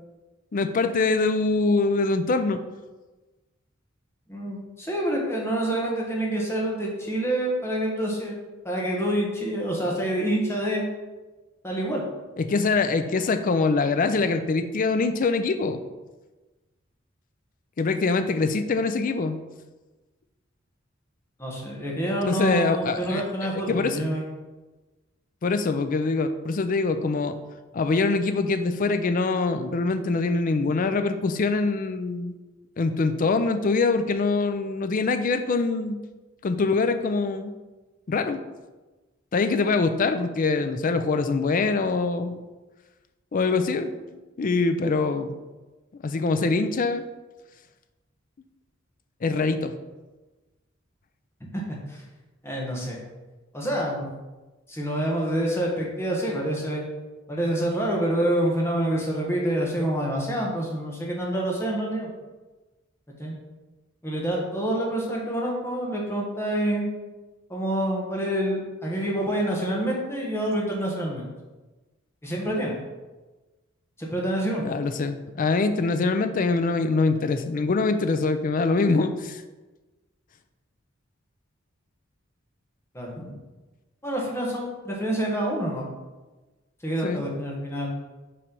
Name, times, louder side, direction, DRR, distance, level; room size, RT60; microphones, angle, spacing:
voice 1, 0.5-2.6 12.4-15.8 17.8-19.4 22.2-23.2 23.5-24.0 25.4-27.4 27.7-32.4 32.8-36.0 36.4-37.5 38.1-38.4 39.3-42.4 43.3-45.3 46.0-47.0 49.2-49.7 74.6-79.4 87.0-87.2, left 3 dB, 45° left, 9 dB, 0.4 m, -24 dB
voice 2, 4.3-8.3 8.6-10.8 11.6-12.0 21.4-24.2 51.4-51.6 51.9-52.0 52.4-53.0 53.5-54.1 54.7-56.8 57.3-62.1 63.1-63.3 64.0-66.9 67.5-71.2 72.2-72.8 74.0-74.7 82.9-83.4 84.0-85.9 86.8-87.9, right 1 dB, 15° left, -2 dB, 1.2 m, -27 dB
5.6 x 3.2 x 5.3 m, 1.2 s
head